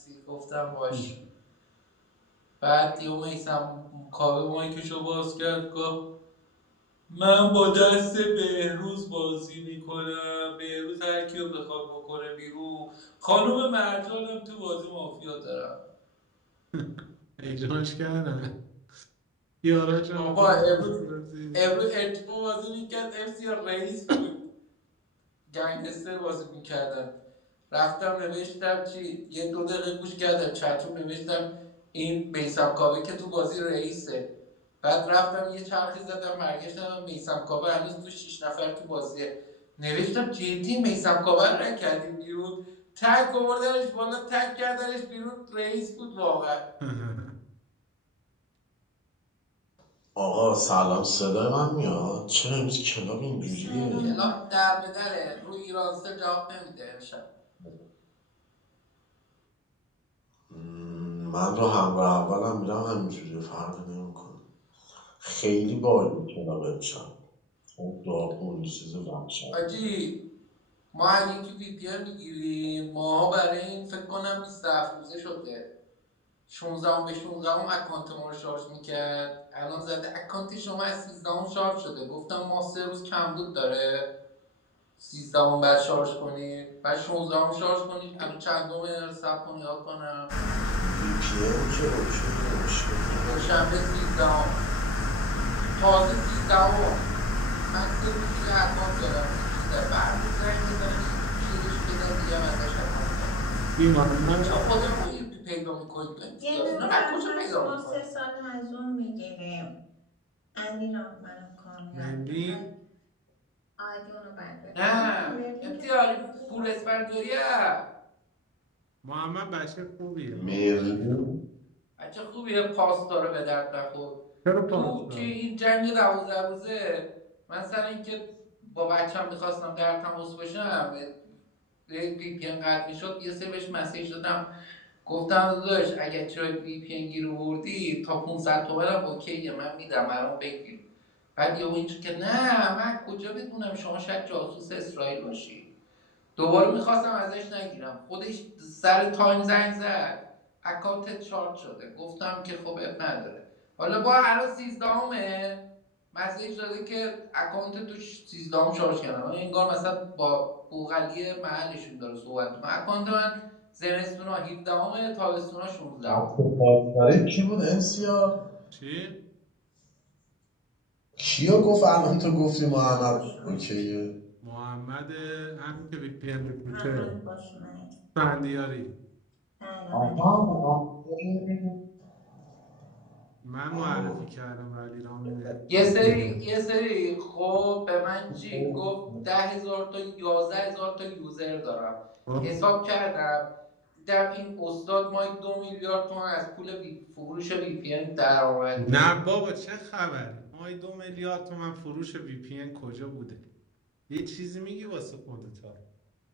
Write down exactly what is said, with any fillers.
گفتم باش. بعد یه میسم کارو مایکشو باز کرد گفت من با دست بهروز بازی میکنم، بهروز هر کیو بخواد بکنه بیرون، خانوم مرجانم تو بازی مافیا دارم. اجراش کردن یاراش هم بابا امروز ارتبا بازی میکرد، افسی رئیس بود، گنگستر بازی میکردن. رفتم نوشتم چی یه دو دقیقه گوش کردم چتون، نوشتم این میثم کاوه که تو بازی رئیسه. بعد رفتم یه چرخی زدم برگشتم میثم کاوه هنوز تو شیش نفر تو بازیه. نوشتم جدی میثم کاوه رو کردیم بیرون، تک آوردنش بالا تک کردنش بیرون، رئیس بود واقعا. آقا سلام، صدای من میاد؟ چرا امروز کلاب اینجوریه؟ کلاب در به دره، رو ایرانسل جواب نمیده امشب. من رو همراه اولم میرم همینجوریه، فرق نمیکنه. خیلی باگه کلاب امشب، داغون چیز وحشت. آجی ما اگه که وی پی ان میگیریم ماها برای این فکر کنم بیست و هفت روزه شده، شانزده به شانزده اکانت ما رو شارژ میکرد، الان زده اکانت شما از سیزده شارژ شده. گفتم ما سه روز کمبود داره، سیزده بعد شارژ کنید، بعد شانزده شارژ کنید، الان چندم سب کنید ها کنم وی پی ان که اوکی مشکل دوشنبه سیزده تازه سیزده من سه روز دیگه اکانت دارم چیزه بعد روز رنگ بزنم شیرش بدن دیگه من داشت اکانت دارم بیمانم چون خودم پیدا میکنید یه دونه ما سه سال از اون میگیریم علی را منو کامیابی آیدی اونو بعد نه امتیاری پول اسپندوریه محمد بچه خوبیه میرلون بچه خوبیه، پاستا رو به درد نخور. تو که این جنگ دوازده روزه من سر اینکه با بچم میخواستم در تماس باشم وی پی ان قطع میشد، یه سه بهش مسیج دادم گفتم داداش اگر چرا وی پی ان گیر آوردی تا پانصد تومن هم اوکیه من میدم برام بگیر. بعد یهو اینجور که نه من کجا بدونم شما شاید جاسوس اسرائیل باشی. دوباره میخواستم ازش نگیرم، خودش سر تایم زنگ زد اکانتت چارت شده. گفتم که خب اب نداره. حالا با الان سیزدهمه مسیج داده که اکانت تو سیزدهم شارژ کردم. انگار مثلا با بوغلی محلشون داره صحبت می‌کنه. اکانت من زمستونا هفدهم تابستونا شانزدهم. برای کی بود امسیا؟ چی؟ کیو گفت الان تو گفتی محمد اوکیه؟ محمد همین که وی پی ان بکنه فندیاری. آها من معرفی کردم ولی رامینه یه سری یه سری خب به من چی گفت ده هزار تا یازده هزار تا یوزر دارم. حساب کردم دیدم این استاد مای دو میلیارد تومان از پول فروش وی پی ان در آورد. نه بابا چه خبره، مای دو میلیارد تومان فروش وی پی ان کجا بوده؟ یه چیزی میگی واسه خودت ها.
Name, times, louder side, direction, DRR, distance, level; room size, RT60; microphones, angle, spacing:
voice 1, 0.1-1.1 2.6-5.9 7.1-15.8 20.2-20.9 21.5-24.0 25.5-26.4 26.6-27.1 27.7-31.4 31.9-34.2 34.8-39.3 39.8-42.5 43.0-46.6 54.0-57.2 69.5-70.1 70.9-74.4 74.6-75.6 76.5-84.0 85.0-90.3 93.3-94.5 95.8-97.0 97.6-103.3 104.5-106.3 106.5-107.9 114.7-115.4 115.6-116.2 116.5-117.8 122.0-124.1 124.7-127.0 127.5-128.2 128.6-131.0 131.9-140.7 141.4-145.6 146.4-150.1 150.6-153.3 153.8-155.5 156.1-160.4 160.7-163.3 163.8-166.2 185.7-188.9 189.2-191.9 192.4-193.4 194.1-196.9 197.2-199.0, left 1 dB, 50° left, 0 dB, 0.9 m, -28 dB
voice 2, 17.4-18.5 18.9-19.0 19.6-21.6 24.1-24.2 46.8-47.3 103.8-104.5 111.9-112.6 119.0-121.1 124.4-125.3 168.8-169.1 174.4-176.5 176.8-177.1 178.2-178.8 183.4-185.6 186.0-186.4 192.3-192.5 198.8-203.4 204.1-205.7, right 4 dB, 60° right, 7 dB, 0.4 m, -30 dB
voice 3, 50.2-54.0 57.6-57.7 60.5-64.3 64.9-67.0 67.8-69.5 90.8-93.5 120.3-121.2 166.0-168.4 171.2-173.2 173.4-174.1 179.9-180.7 181.0-181.7 183.7-184.2 185.4-185.5 188.5-188.7 189.1-189.2, equal, 25° left, 1 dB, 0.6 m, -26 dB
voice 4, 53.4-54.5 55.3-55.5 106.2-109.7 110.5-112.6 113.8-115.9 116.3-117.0 172.9-173.6 176.7-177.8 179.6-180.2, left 1 dB, 70° left, -2 dB, 1.2 m, -36 dB
sound 1, 90.3-105.1, left 1 dB, 85° left, 0.4 m, -28 dB
2.9 x 2.2 x 3.8 m, 0.71 s
head